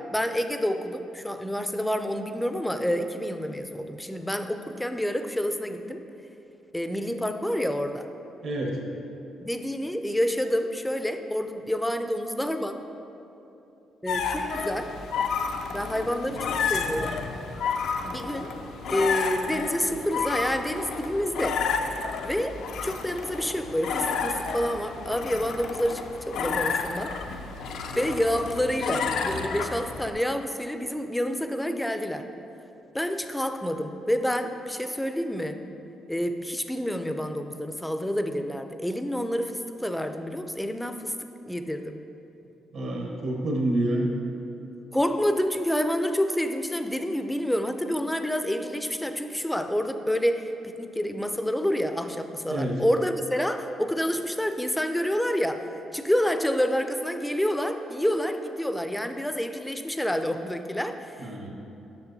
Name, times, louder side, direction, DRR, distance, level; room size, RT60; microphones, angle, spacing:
voice 1, 0.1-6.0 6.7-8.1 9.4-12.8 14.0-14.9 15.7-17.1 18.0-18.5 18.9-21.6 22.2-22.6 22.8-27.1 28.0-32.2 32.9-35.6 36.1-41.1 41.5-42.0 44.9-55.6 55.9-61.3, equal, 5° left, 7 dB, 0.3 m, -28 dB
voice 2, 8.4-8.8 42.7-44.1 52.5-52.8 61.2-61.5, right 1 dB, 65° right, 0 dB, 1.0 m, -28 dB
sound 1, 14.1-30.1, left 5 dB, 80° left, 0.4 m, -31 dB
7.0 x 6.0 x 2.7 m, 2.9 s
cardioid pair, 90°, 0 cm